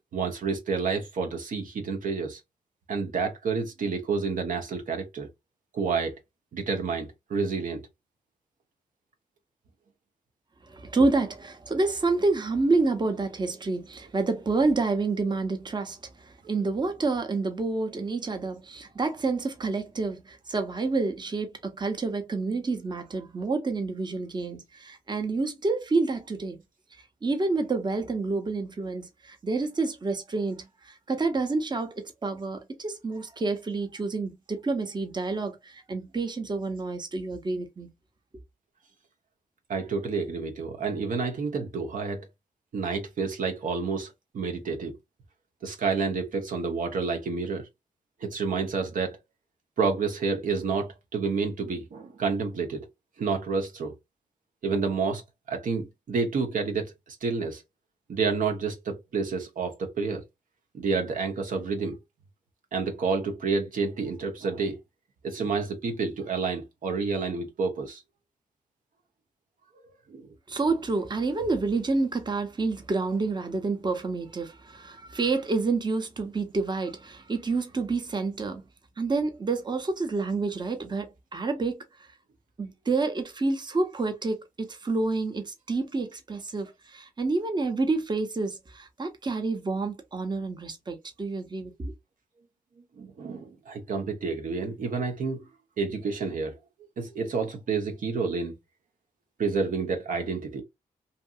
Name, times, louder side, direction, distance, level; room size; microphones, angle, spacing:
voice 1, 0.1-2.4 2.9-5.3 5.7-6.1 6.5-7.8 39.7-42.2 42.7-44.9 45.6-47.7 48.2-49.2 49.8-52.9 53.2-53.9 54.6-55.2 55.5-57.6 58.1-60.2 60.7-62.0 62.7-64.8 65.2-68.0 70.1-70.3 93.0-95.4 95.8-96.5 97.0-98.6 99.4-100.6, right 4 dB, 65° right, 0.7 m, -29 dB
voice 2, 10.6-26.6 27.2-31.9 32.2-37.9 70.5-78.6 79.0-82.1 82.6-91.9, right 3 dB, 30° right, 0.8 m, -28 dB
2.7 x 2.6 x 2.4 m
cardioid pair, 70°, 15 cm